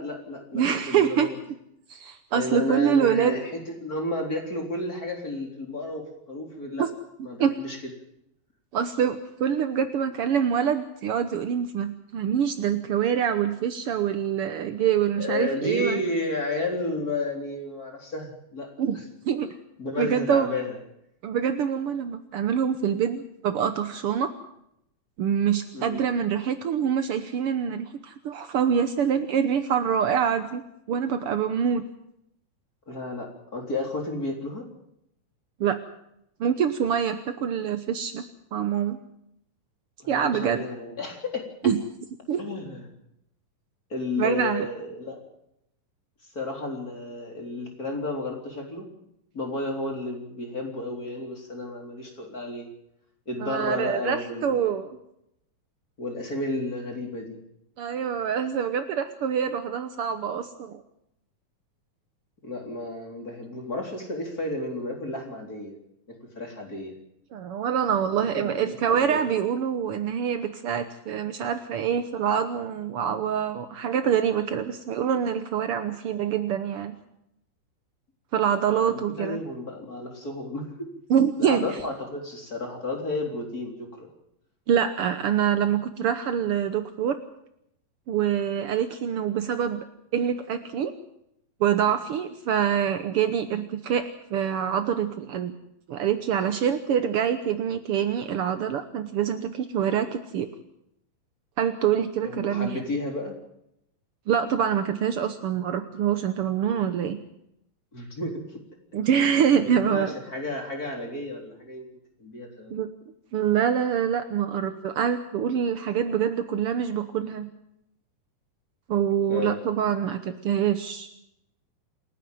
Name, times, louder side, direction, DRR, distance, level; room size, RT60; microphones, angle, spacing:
voice 1, 0.0-1.4 2.3-6.9 7.2-7.8 15.2-18.7 19.8-20.8 25.7-26.0 32.9-34.7 40.0-41.4 42.4-42.9 43.9-45.2 46.3-48.9 49.3-52.7 53.3-54.8 56.0-57.4 62.4-65.7 66.1-66.9 68.2-69.3 78.8-80.9 81.4-84.1 102.2-103.3 107.9-108.6 109.6-111.9 112.2-112.7 119.3-119.6, left 2 dB, 25° left, 2 dB, 4.0 m, -32 dB
voice 2, 0.5-1.3 1.9-3.4 6.8-6.9 7.4-7.5 8.7-16.0 18.8-19.5 20.0-20.5 21.2-24.3 25.2-31.8 35.6-35.8 36.4-38.3 38.5-39.0 40.1-40.6 41.6-41.8 42.3-42.4 44.2-44.7 53.4-55.0 57.8-60.8 67.3-76.9 78.3-79.4 81.1-81.7 84.7-87.2 88.1-89.8 90.1-90.9 91.6-95.5 95.9-100.5 101.6-102.8 104.3-107.2 108.9-110.1 112.7-112.9 113.3-117.5 118.9-121.1, right 8 dB, 75° right, 9 dB, 1.3 m, -25 dB
28.0 x 11.0 x 9.3 m, 0.79 s
omnidirectional pair, 3.9 m